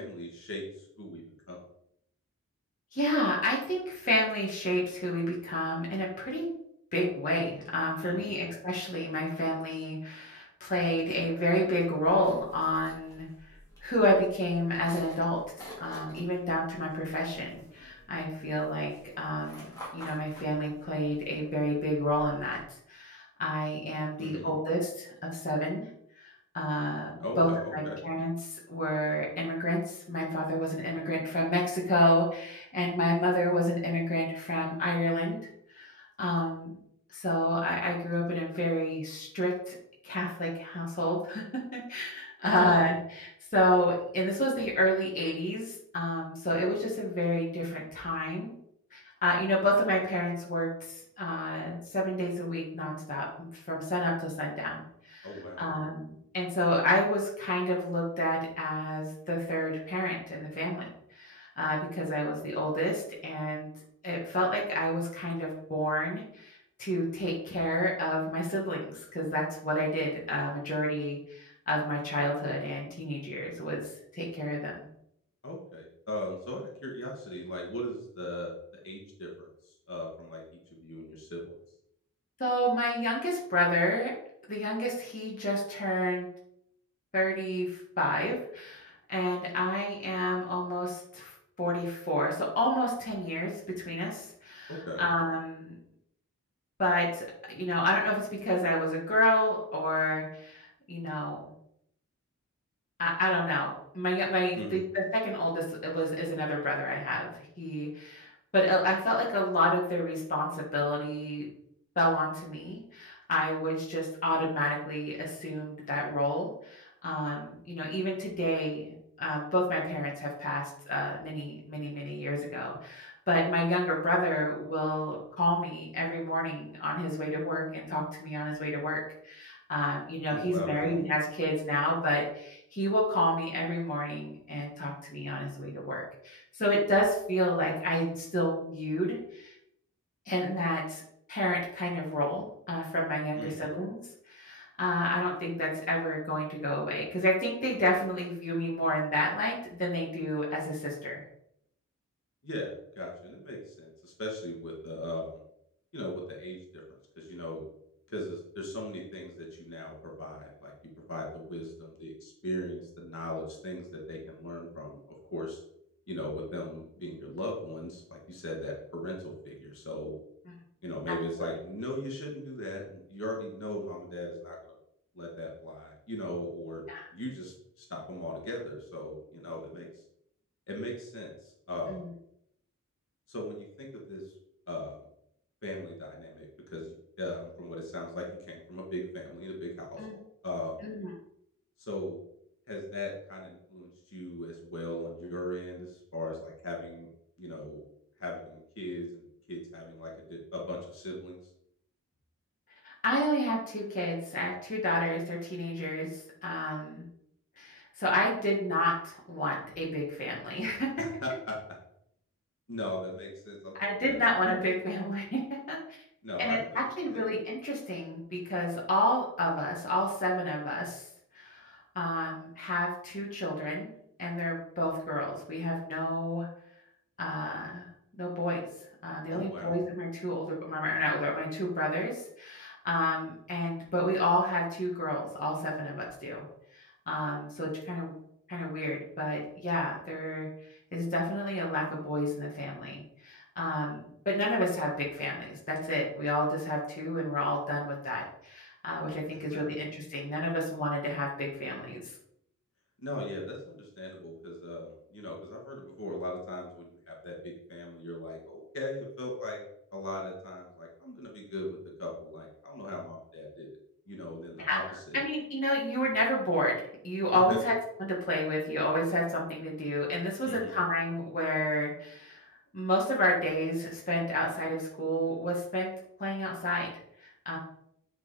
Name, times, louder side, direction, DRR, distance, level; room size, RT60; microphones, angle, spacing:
voice 1, 0.0-1.6 8.0-8.3 24.2-24.5 27.2-28.0 42.5-42.7 55.2-55.7 75.4-78.5 78.8-79.5 79.9-81.5 94.7-95.0 104.6-104.8 130.3-131.0 143.3-143.7 152.4-155.4 155.9-157.7 158.1-160.7 161.1-165.0 165.3-165.6 166.1-170.2 170.8-174.8 175.1-176.8 177.1-179.9 180.7-182.0 183.3-184.2 184.7-185.0 185.6-190.9 191.8-192.2 192.7-197.1 197.4-197.8 198.2-201.4 211.0-211.6 212.7-214.2 216.2-216.8 217.1-217.2 229.3-229.8 249.5-249.6 253.0-259.6 259.9-263.8 264.1-265.2 267.3-267.6 270.4-270.7, left 1 dB, 65° left, -1 dB, 1.6 m, -39 dB
voice 2, 2.9-6.5 6.9-13.3 13.8-15.4 15.8-22.6 22.9-25.9 26.2-35.4 35.7-36.8 37.1-39.7 40.0-48.5 48.9-53.3 53.5-55.3 55.6-60.9 61.1-63.7 64.0-74.8 82.4-84.1 84.5-86.3 87.1-95.7 96.8-101.5 103.0-111.5 111.9-118.9 119.2-139.5 140.2-141.0 141.3-144.0 144.3-151.2 171.1-171.5 176.9-177.0 181.9-182.1 190.0-190.1 190.8-191.1 202.8-207.0 207.6-210.9 213.8-215.4 215.7-216.0 216.4-221.0 221.3-223.9 224.2-226.5 227.2-227.9 228.2-228.6 229.0-236.5 237.1-238.1 238.5-240.5 240.9-252.0 264.6-264.8 265.1-266.8 267.0-267.7 268.0-275.9 276.2-276.9 277.2-277.6, left 1 dB, 35° left, -3 dB, 1.6 m, -30 dB
sound 1, 12.0-22.6, equal, 15° left, 2.0 m, -50 dB
8.2 x 4.0 x 4.1 m, 0.71 s
head